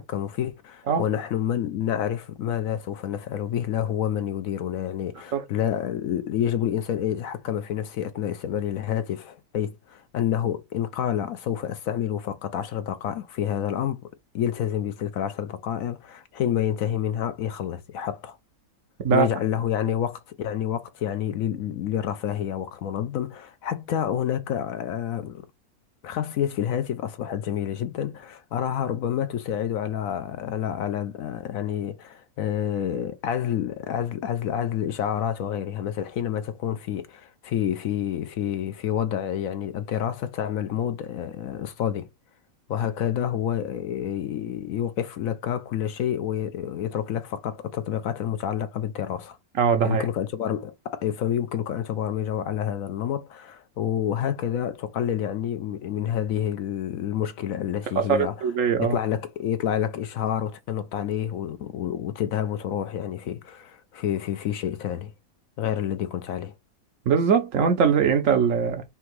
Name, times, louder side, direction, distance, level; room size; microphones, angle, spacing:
voice 1, 0.0-14.1 14.3-18.4 19.1-25.5 26.0-42.1 42.7-49.4 49.8-58.3 58.7-65.1 65.6-66.5, left 10 dB, 70° left, 0.9 m, -28 dB
voice 2, 49.6-50.0 58.0-59.0 67.1-68.9, right 6 dB, 65° right, 1.0 m, -21 dB
3.5 x 2.8 x 4.5 m
omnidirectional pair, 1.6 m